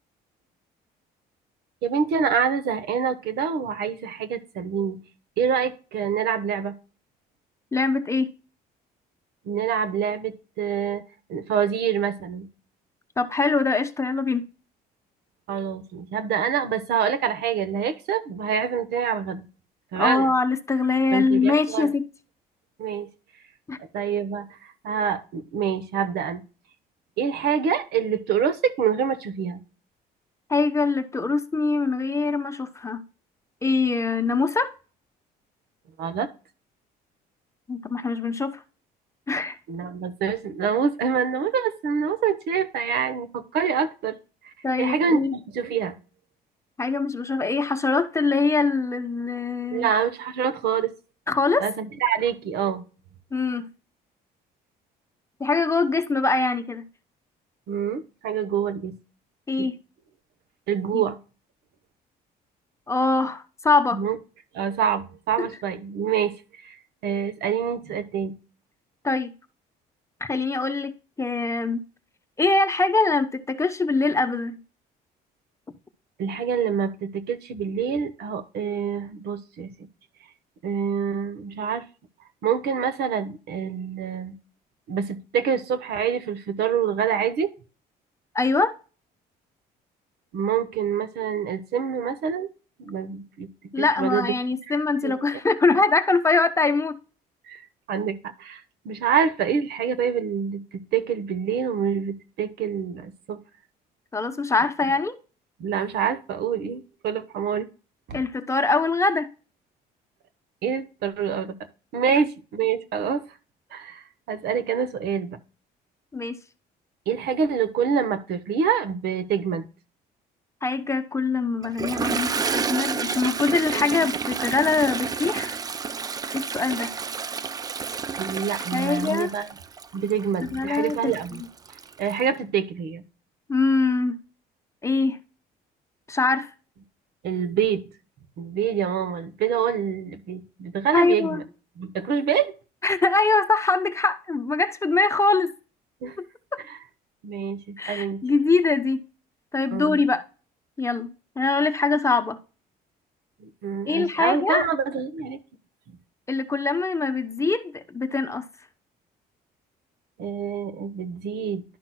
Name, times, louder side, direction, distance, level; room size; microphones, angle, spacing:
voice 1, 1.8-5.0 5.4-6.7 9.4-11.0 11.3-12.5 15.5-19.5 19.9-20.3 21.1-21.9 22.8-23.1 23.9-26.4 27.2-29.6 36.0-36.3 39.7-44.1 44.4-44.5 44.8-45.9 49.7-50.9 51.6-52.8 57.7-58.9 59.6-59.7 60.7-61.2 63.9-64.2 64.5-68.4 76.2-79.7 80.6-81.8 82.4-84.4 84.9-87.5 90.3-92.5 92.8-93.5 93.8-94.3 94.7-94.8 95.0-95.2 97.5-97.6 97.9-103.4 105.6-107.7 108.1-108.2 110.6-111.6 111.9-113.2 113.7-115.4 117.1-119.6 128.2-129.5 129.9-131.4 132.0-133.0 137.2-137.9 138.4-141.4 141.8-142.5 146.0-146.2 146.7-146.8 147.2-148.2 149.7-150.0 153.4-155.4 160.2-161.6, right 7 dB, 75° right, 1.0 m, -26 dB
voice 2, 7.7-8.3 13.2-14.5 20.0-22.1 23.7-23.8 30.5-33.0 33.6-34.7 37.7-38.6 39.3-39.6 44.6-45.3 46.8-49.9 51.3-51.7 53.3-53.7 55.4-56.8 59.5-59.8 60.9-61.0 62.9-64.0 65.4-65.5 69.0-69.3 70.2-70.9 71.2-71.8 72.4-74.6 88.3-88.7 93.7-97.0 104.1-105.2 108.1-109.3 112.1-112.2 116.1-116.4 120.6-125.6 126.3-126.9 128.7-129.3 130.5-131.1 133.5-134.2 134.8-135.2 136.1-136.5 140.9-141.4 142.8-145.5 146.2-146.3 146.5-146.6 147.8-149.0 149.5-150.2 150.8-152.4 153.9-154.7 156.3-158.5, left 3 dB, 15° left, 0.8 m, -23 dB
Toilet flush, 121.6-132.2, right 5 dB, 20° right, 0.3 m, -30 dB
11.5 x 5.9 x 2.2 m
cardioid pair, 110°, 17 cm